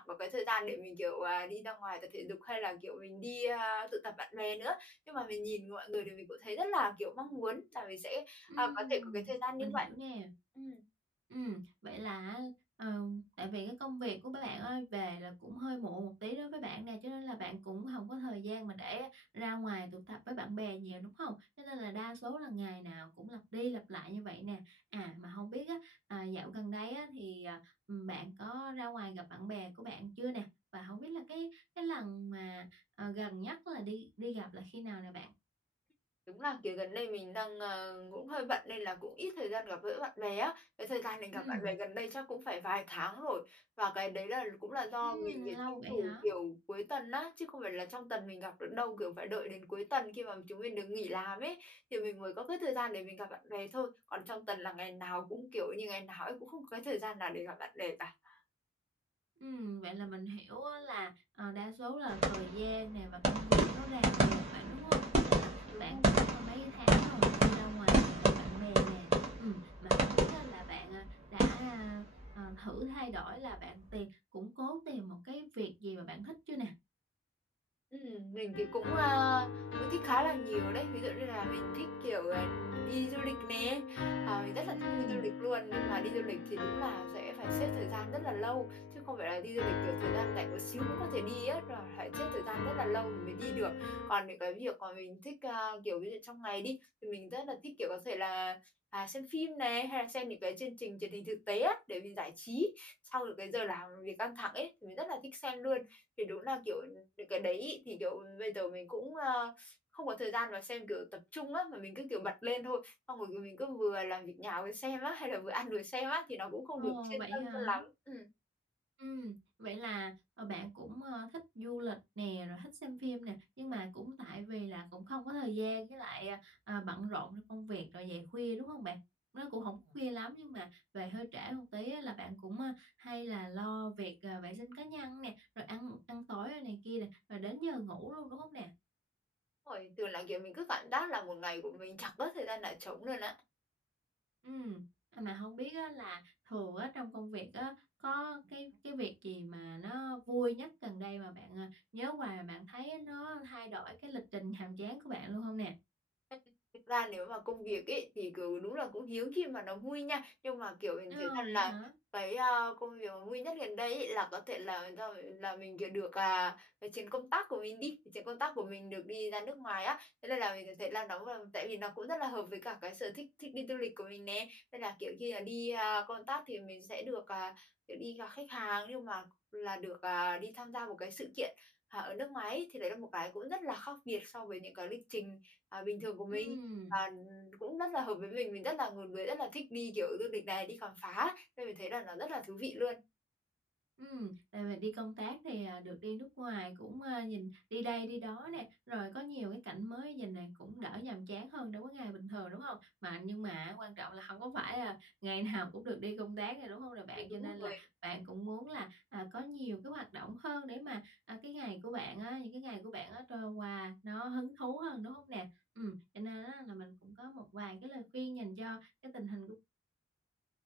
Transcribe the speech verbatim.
có cái thời gian để mình, kiểu, à, đi ra ngoài tập thể dục hay là, kiểu, mình đi, a, tụ tập bạn bè nữa. Nhưng mà mình nhìn mọi người thì mình cũng thấy rất là, kiểu, mong muốn là mình sẽ, à, có thể có cái Ừm, thời gian như mình vậy. hiểu nè. Ừm. Ừm, vậy là á, ờ, tại vì cái công việc của bạn á về là cũng hơi muộn một tí đối với bạn nè, cho nên là bạn cũng hổng có thời gian mà để ra ngoài tụ tập với bạn bè nhiều, đúng hông? Cho nên là đa số là ngày nào cũng lặp đi lặp lại như vậy nè. À, mà hông biết á, à, dạo gần đây á thì, à, ừm, bạn có ra ngoài gặp bạn bè của bạn chưa nè? Và hổng biết là cái cái lần mà, ờ, gần nhất là đi đi gặp là khi nào nè bạn? Đúng là, kiểu, gần đây mình đang, ờ, cũng hơi bận nên là cũng ít thời gian gặp gỡ bạn bè á. Cái thời gian mình gặp bạn bè Ừm. gần đây chắc cũng phải vài tháng rồi, và cái đấy là cũng là do mình Ừm, phải tranh lâu vậy thủ, hả? kiểu, cuối tuần á, chứ không phải là trong tuần mình gặp được đâu, kiểu, phải đợi đến cuối tuần khi mà chúng mình được nghỉ làm ấy, thì mình mới có cái thời gian để mình gặp bạn bè thôi. Còn trong tuần là ngày nào cũng, kiểu như, ngày nào ấy cũng không có cái thời gian nào để gặp bạn bè cả. Ừm, vậy là mình hiểu á là, ờ, đa số là thời gian nè và công việc nó ràng buộc bạn, đúng hông? Cho nên là Đúng bạn rồi. cũng có mấy tháng rồi chưa ra ngoài gặp bạn bè nè. Ừm, mà hông biết á là bạn, à, đã, a, ờ, thử thay đổi là bạn tìm cũng cố tìm một cái việc gì mà bạn thích chưa nè? Ừm, mình thì cũng, a, cũng thích khá là nhiều đấy. Ví dụ như là mình thích, kiểu, ờ, đi du lịch nè, ờ, mình rất là thích đi du lịch Ừm. luôn. Nhưng mà đi du lịch thì đúng là sẽ phải xếp thời gian rất là lâu, chứ không phải là đi du lịch, kiểu, thời gian rảnh một xíu cũng có thể đi á, là phải xếp thời gian rất là lâu thì mới đi được. Còn những cái việc mà mình thích, a, kiểu, ví dụ trong ngày đi, thì mình rất là thích, kiểu, có thể là, à, xem phim này, hay là xem những cái chương trình truyền hình thực tế á, để mình giải trí sau được cái giờ làm việc căng thẳng ấy, thì mình rất là thích xem luôn. Thì đúng là, kiểu, những cái đấy ấy thì, kiểu, bây giờ mình cũng, a, không có thời gian mà xem, kiểu, tập trung á, mà mình cứ, kiểu, bật lên thôi, xong rồi, kiểu, mình cứ vừa làm việc nhà vừa xem á, hay là vừa ăn vừa xem á, thì nó cũng không được Ồ, chuyên vậy tâm cho hả? lắm. Ừm. Ừm, vậy là, ờ, bạn cũng, ơ, thích du lịch nè, rồi thích xem phim nè, nhưng mà cũng tại vì là cũng không có thời gian với lại, à, à, bận rộn trong công việc rồi về khuya, đúng hông bạn? Nó cũng hổng khuya lắm nhưng mà về hơi trễ một tí á là bạn cũng, a, hay là lo việc, ờ, vệ sinh cá nhân nè, rồi ăn ăn tối rồi này kia nè, rồi đến giờ ngủ luôn, đúng hông nè? Rồi, thường là, kiểu, mình cứ cảm giác là một ngày của mình chẳng có thời gian nào trống luôn á. Ừm, à, mà hông biết á là thường á trong công việc á, có cái cái việc gì mà nó vui nhất gần đây mà bạn, à, nhớ hoài mà bạn thấy nó thay đổi cái lịch trình nhàm chán của bạn luôn hông nè? Thực ra nếu mà công việc ấy thì, kiểu, đúng là cũng hiếm khi mà nó vui nha. Nhưng mà, kiểu, mình thấy Ồ, thật vậy là hả? cái, a, công việc mà vui nhất gần đây ấy là có thể là do là mình, kiểu, được, à, cái chuyến công tác của mình đi, cái chuyến công tác của mình được đi ra nước ngoài á. Thế nên là mình cảm thấy là nó là tại vì nó cũng rất là hợp với cả cái sở thích thích đi du lịch của mình nè. Nên là, kiểu, khi mà đi, a, công tác thì mình sẽ được, à, kiểu, đi gặp khách hàng nhưng mà là được, à, đi tham gia một cái sự kiện, à, ở nước ngoài ấy, thì đấy là một cái cũng rất là khác biệt so với những cái lịch trình, à, bình thường của mình. Ừm. Và, ừm, cũng rất là hợp với mình, mình rất là một người rất là thích đi, kiểu, du lịch này, đi khám phá, nên mình thấy là nó rất là thú vị luôn. Ừm, tại vì đi công tác thì, à, được đi nước ngoài cũng, a, nhìn đi đây đi đó nè, rồi có nhiều cái cảnh mới nhìn nè, cũng đỡ nhàm chán hơn đối với ngày bình thường, đúng hông? Mà nhưng mà á quan trọng là hông có phải là ngày nào cũng được đi công tác nè, đúng hông nè bạn? Cho Đúng nên là rồi. bạn cũng muốn là, à, có nhiều cái hoạt động hơn để mà, à, cái ngày của bạn á, những cái ngày của bạn á trôi qua nó hứng thú hơn, đúng hông nè? Ừm, cho nên á là mình cũng có một vài cái lời khuyên dành cho cái tình hình của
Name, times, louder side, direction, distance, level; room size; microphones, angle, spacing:
voice 1, 0.0-9.9 10.6-10.8 36.3-58.4 65.7-66.1 77.9-96.8 97.0-98.6 98.9-118.3 139.7-143.3 156.9-161.7 162.1-179.3 179.5-186.5 186.9-193.0 207.1-207.8, left 2 dB, 10° left, 0.5 m, -40 dB
voice 2, 8.5-9.3 9.6-10.3 11.3-12.5 12.8-30.5 30.7-35.3 41.3-41.7 45.0-46.3 59.4-61.1 61.4-71.1 71.3-72.0 72.4-76.7 84.6-85.3 116.8-117.8 119.0-129.0 129.3-138.7 144.4-144.8 145.1-147.7 148.0-155.7 161.1-161.9 186.3-187.0 194.0-215.5 215.8-219.6, right 2 dB, 75° right, 0.7 m, -43 dB
sound 1, 62.1-73.2 73.5-74.0, right 2 dB, 35° right, 0.7 m, -32 dB
sound 2, 78.5-94.1, left 5 dB, 70° left, 0.4 m, -40 dB
2.2 x 2.1 x 2.7 m
head